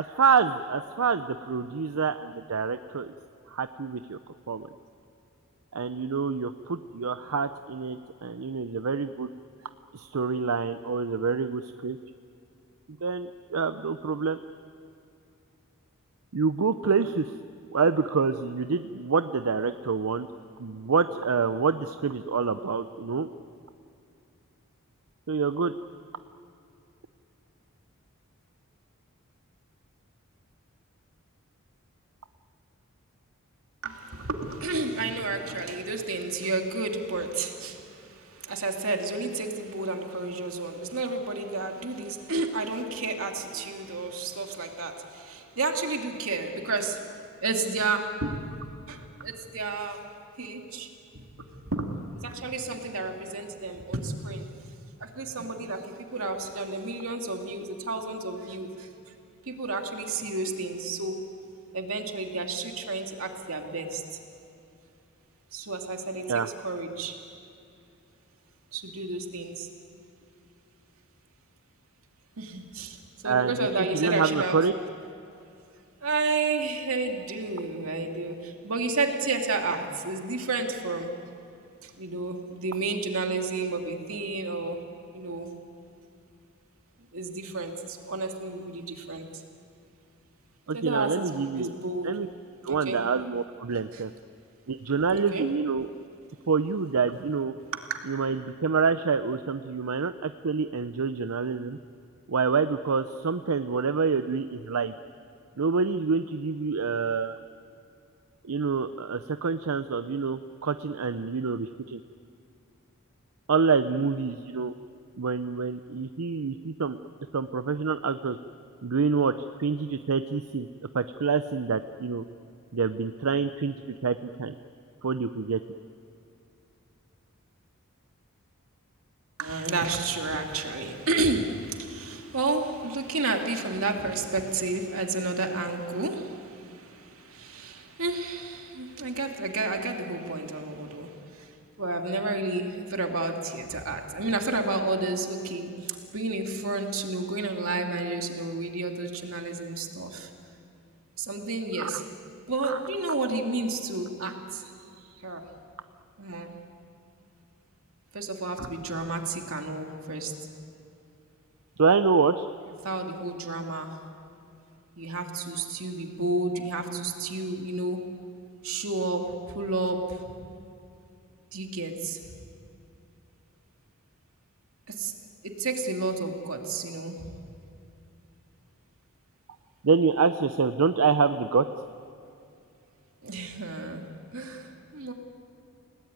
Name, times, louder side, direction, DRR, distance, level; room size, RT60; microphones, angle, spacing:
voice 1, 0.2-3.1 3.5-4.2 4.5-4.7 5.7-9.3 9.9-12.0 13.0-14.4 16.3-17.3 17.7-20.3 20.6-23.3 25.3-25.7 66.3-66.5 73.2-73.7 73.9-74.7 90.7-91.7 92.0-92.3 92.6-94.1 94.7-95.9 96.5-97.5 98.1-101.8 102.3-104.9 105.6-107.4 108.4-112.0 113.5-114.7 115.2-117.0 117.3-118.4 118.8-119.3 119.6-120.7 120.9-122.2 122.7-123.7 124.0-124.5 125.0-125.6 151.8-152.0 152.7-152.8 161.8-162.5 179.8-181.7, right 5 dB, 90° right, 11 dB, 0.7 m, -26 dB
voice 2, 33.8-47.0 47.4-48.6 48.9-50.0 50.4-54.5 55.0-58.9 59.5-61.2 61.7-64.0 65.5-66.3 66.6-67.2 68.7-69.7 72.4-74.6 76.0-81.1 81.8-84.8 85.1-85.5 87.1-89.3 90.7-92.1 92.7-93.0 93.9-94.0 95.1-95.5 97.7-98.1 129.4-141.5 141.8-150.3 151.2-152.0 152.5-154.7 155.2-155.4 156.2-156.5 158.1-160.3 162.8-163.9 165.0-168.0 168.6-170.5 171.5-172.2 174.9-175.1 175.4-177.4 183.2-184.1 184.3-185.1, right 3 dB, 70° right, 3 dB, 2.7 m, -31 dB
29.5 x 18.5 x 9.5 m, 2.6 s
head